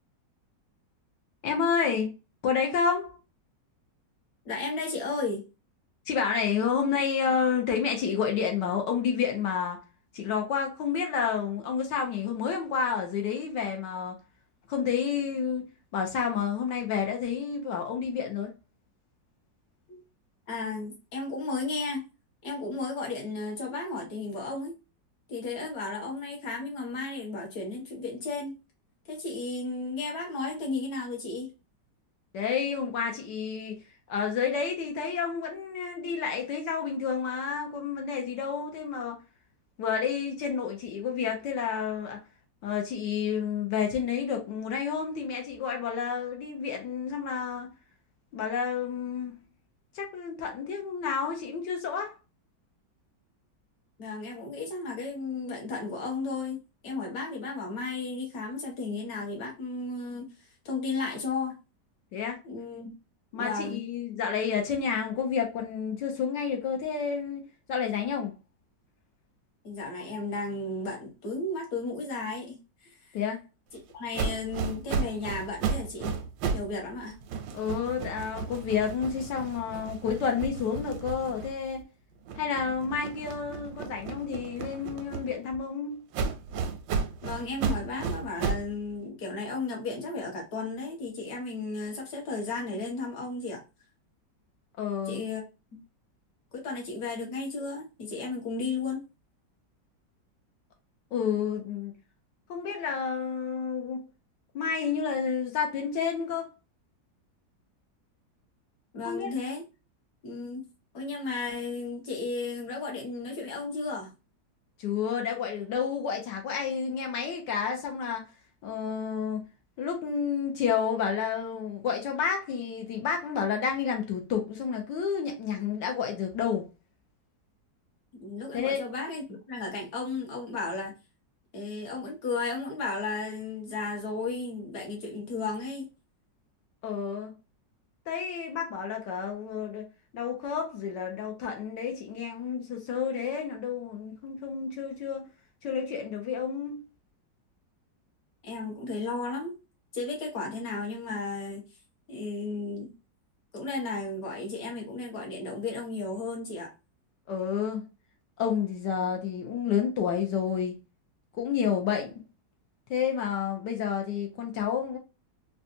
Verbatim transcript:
Em ơi, có đấy không? Dạ em đây chị ơi. Chị bảo này, hôm nay ờ, thấy mẹ chị gọi điện bảo ông đi viện mà chị lò qua không biết là ông có sao nhỉ? Hôm mới hôm qua ở dưới đấy về mà không thấy bảo sao mà hôm nay về đã thấy bảo ông đi viện rồi. À em cũng mới nghe, em cũng mới gọi điện ờ, cho bác hỏi tình hình của ông ấy. Thì thấy ông bảo là ông nay khám nhưng mà mai thì bảo chuyển lên viện trên. Thế chị nghe bác nói tình hình thế nào rồi chị? Đấy, hôm qua chị ở dưới đấy thì thấy ông vẫn đi lại tưới rau bình thường mà có vấn đề gì đâu. Thế mà vừa đi trên nội chị có việc thế là ờ, chị về trên đấy được một hai hôm thì mẹ chị gọi bảo là đi viện, xong là bảo là ừm, chắc Thuận thiết lúc nào chị cũng chưa rõ. Vâng, em cũng nghĩ chắc là cái bệnh thận của ông thôi. Em hỏi bác thì bác bảo mai đi khám xem tình hình thế nào thì bác ừ, thông tin lại cho. Thế à? Ừ, Mà chị vâng. dạo này ở trên nhà có việc còn chưa xuống ngay được cơ. Thế dạo này rảnh không? Dạo này em đang bận túi mắt túi mũi ra ấy. Thế à? Chị dạo này ừ, thế về nhà bận thế hả chị? Nhiều việc lắm ạ. Ừ, đã có việc thế xong ờ, cuối tuần mới xuống được cơ. Thế hay là mai kia có rảnh không thì lên viện thăm ông. Vâng, em hỏi bác nó bảo là kiểu này ông nhập viện chắc phải ở cả tuần đấy thì chị em mình ờ, sắp xếp thời gian để lên thăm ông chị ạ. Ờ, Chị cuối tuần này chị về được ngay chưa? Thì chị em mình cùng đi luôn. ừ, không biết là mai hình như là ra tuyến trên cơ. Không Vâng biết. thế. Ừ. Ôi nhưng mà chị đã gọi điện nói chuyện với ông chưa? Chưa, đã gọi được đâu, gọi chả có ai nghe máy cả. Xong là ờ, lúc chiều bảo là gọi cho bác thì thì bác cũng bảo là đang đi làm thủ tục, xong là cứ nhặng nhằng đã gọi được đâu. Lúc em gọi cho Thế bác ấy, lúc đang ở cạnh ông, ông bảo là ê, ông vẫn cười, ông vẫn bảo là già rồi, vậy thì chuyện bình thường ấy. ờ thấy bác bảo là cả ờ, đau khớp rồi là đau thận đấy, chị nghe cũng sơ sơ đấy, nó đâu không không chưa chưa chưa nói chuyện được với ông. Em cũng thấy lo lắm. Chưa biết kết quả thế nào nhưng mà ừ, cũng nên là gọi chị em mình cũng nên gọi điện động viên ông nhiều hơn chị ạ. ờ ông thì giờ thì cũng lớn tuổi rồi, cũng nhiều bệnh, thế mà bây giờ thì con cháu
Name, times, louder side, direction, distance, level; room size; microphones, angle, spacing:
voice 1, 1.4-2.1 2.4-3.2 6.1-9.8 10.1-14.2 14.7-18.5 32.3-33.8 34.1-39.2 39.8-42.2 42.6-47.7 48.3-49.3 49.9-52.2 62.1-62.4 63.3-67.4 67.7-68.3 73.1-73.4 77.5-81.8 82.4-86.0 94.8-95.2 101.1-101.9 102.5-104.0 104.5-106.5 109.0-109.3 114.8-118.3 118.6-119.4 119.8-126.7 128.5-128.8 136.8-137.4 138.1-139.9 140.1-145.3 145.6-146.8 157.3-157.8 158.4-160.8 161.4-162.1 162.9-165.0, left 7 dB, 75° left, 1.4 m, -30 dB
voice 2, 4.4-5.4 19.9-20.0 20.5-22.0 22.4-24.7 25.3-28.5 29.1-31.5 54.0-61.6 62.4-62.9 63.3-63.9 69.6-73.1 73.9-76.2 76.5-77.2 87.2-93.6 95.1-95.4 95.7-95.8 96.5-99.0 108.9-109.6 110.2-110.7 110.9-114.1 128.1-130.9 131.5-135.9 148.4-149.6 149.9-151.6 152.1-152.9 153.5-156.7, left 3 dB, 55° left, 1.6 m, -34 dB
sound 1, 74.1-76.7 77.0-81.8 82.2-85.6 86.1-88.7, right 5 dB, 85° right, 1.3 m, -34 dB
4.0 x 2.3 x 2.5 m
omnidirectional pair, 2.0 m